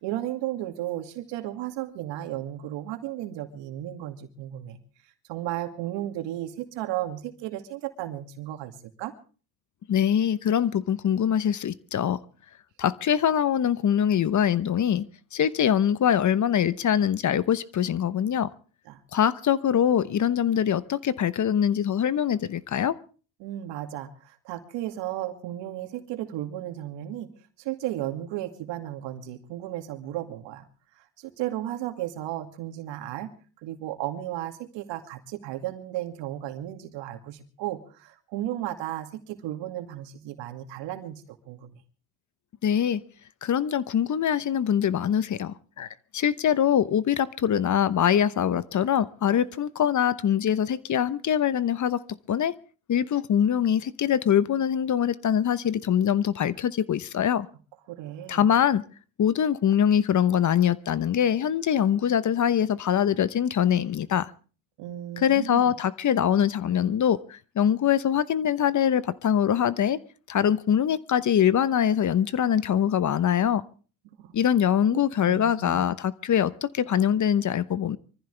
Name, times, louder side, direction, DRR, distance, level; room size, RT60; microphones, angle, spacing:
voice 1, 0.0-4.8 5.3-9.1 18.9-19.0 23.4-27.3 27.6-30.6 31.2-33.3 33.6-41.7 57.9-58.5 64.8-65.7 74.2-74.3 74.9-75.0 75.3-75.8, right 13 dB, 80° right, 6 dB, 2.4 m, -34 dB
voice 2, 9.9-12.2 12.8-15.0 15.3-18.5 19.1-23.0 42.6-43.0 43.4-45.9 46.1-52.0 52.3-52.5 52.9-57.5 58.3-58.8 59.2-64.3 65.2-70.0 70.3-73.6 74.3-78.0, left 9 dB, 45° left, 17 dB, 1.0 m, -23 dB
24.0 x 14.5 x 3.4 m, 0.37 s
supercardioid pair, 80°, 43 cm